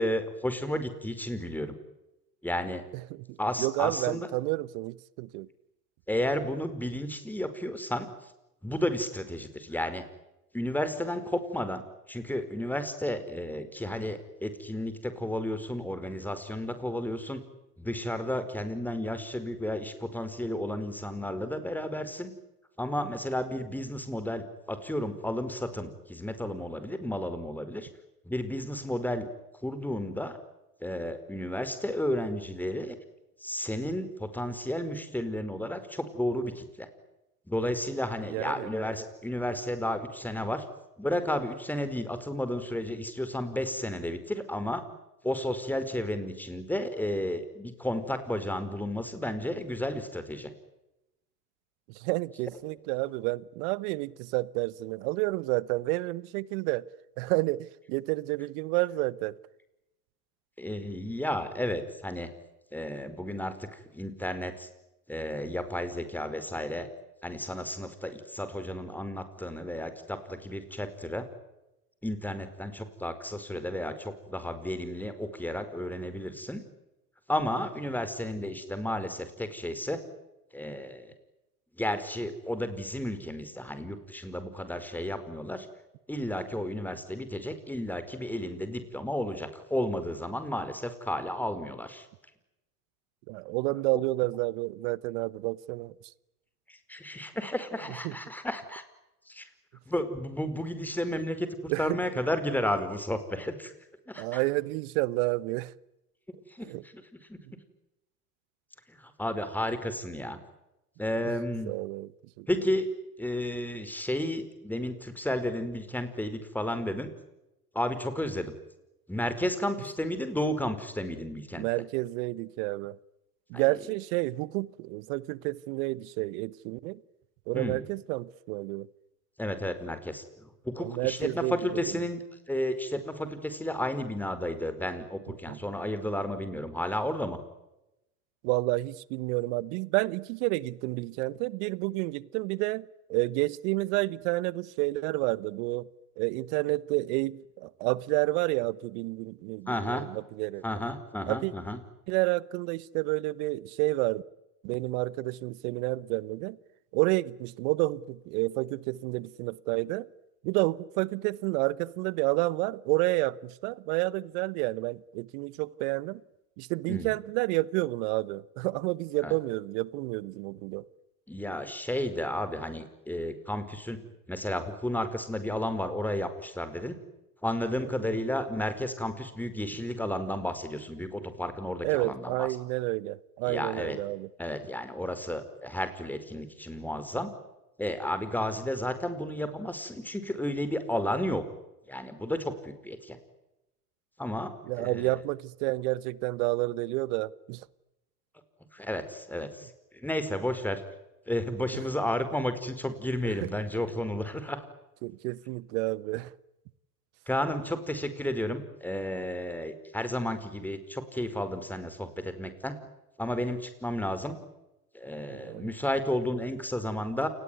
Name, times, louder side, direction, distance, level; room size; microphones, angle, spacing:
voice 1, 0.0-1.7 2.4-2.8 3.4-4.3 6.1-8.3 8.6-10.0 10.5-11.8 12.1-17.4 17.8-22.3 22.8-27.9 28.2-29.3 29.6-30.4 30.8-32.9 33.4-36.9 37.5-40.7 41.0-44.8 45.2-50.5 60.6-62.3 62.7-64.7 65.1-66.9 67.2-71.2 72.0-76.6 77.3-80.0 80.5-81.1 81.8-85.7 86.1-92.1 93.7-94.0 96.7-98.8 99.3-99.5 99.8-103.7 104.1-104.4 106.5-107.0 107.3-107.4 108.9-110.4 111.0-111.7 112.5-112.9 113.2-117.1 117.7-118.5 119.1-121.6 123.5-123.7 127.5-127.8 129.4-137.4 149.7-150.1 150.6-151.8 166.9-167.1 169.2-169.3 171.3-177.0 177.4-182.5 183.5-184.0 184.4-187.3 187.8-191.4 191.9-193.2 194.2-194.5 194.8-195.2 198.7-200.8 201.3-204.6 207.3-212.8 213.2-214.4 214.9-217.3, left 1 dB, 5° left, 5.0 m, -32 dB
voice 2, 3.1-5.5 38.3-38.7 51.9-56.8 57.2-59.4 93.3-95.9 98.0-98.1 101.7-102.0 104.2-105.7 106.7-106.8 111.3-111.4 111.7-112.1 112.4-112.5 121.5-122.9 123.5-127.0 127.5-128.9 130.8-131.5 135.5-135.6 138.4-145.9 146.2-150.6 151.3-151.5 152.1-154.2 154.6-156.6 156.9-160.1 160.4-166.2 166.6-170.8 181.8-184.3 194.7-197.7 203.2-203.5 205.0-206.3 215.3-215.7, right 21 dB, 60° right, 1.2 m, -30 dB
29.0 x 20.0 x 9.5 m
hypercardioid pair, 95°, 46 cm